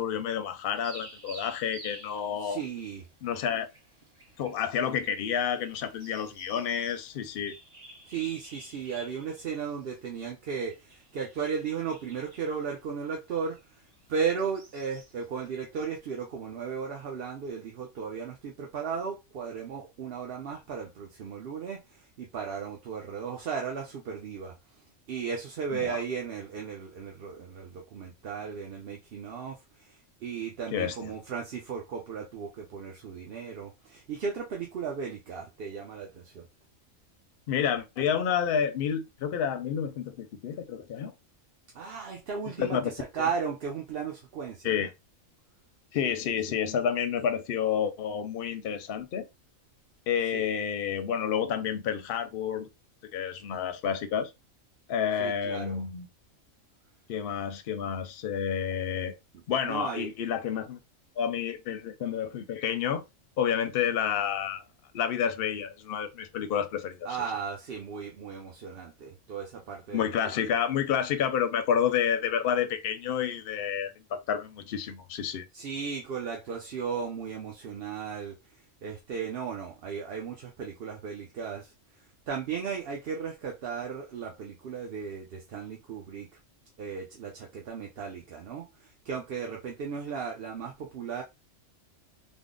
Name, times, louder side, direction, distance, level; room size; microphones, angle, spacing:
voice 1, 0.0-2.6 3.2-3.7 4.4-7.5 25.7-26.0 30.7-31.1 37.5-41.1 42.6-42.9 44.6-44.9 45.9-49.2 50.1-52.7 53.1-54.3 54.9-56.1 57.1-59.1 59.5-60.8 61.2-63.0 63.4-64.6 64.9-67.2 69.9-75.4, left 8 dB, 60° left, 0.7 m, -29 dB
sound 1, 0.7-15.3, right 2 dB, 30° right, 1.1 m, -52 dB
voice 2, 2.4-3.0 8.0-13.6 14.1-24.5 25.1-36.5 41.7-44.9 46.0-46.1 50.3-50.5 55.2-55.8 59.3-60.1 67.0-70.1 75.5-78.3 78.8-81.7 82.3-86.3 86.8-91.2, right 6 dB, 55° right, 0.8 m, -35 dB
3.5 x 2.1 x 3.7 m
omnidirectional pair, 1.4 m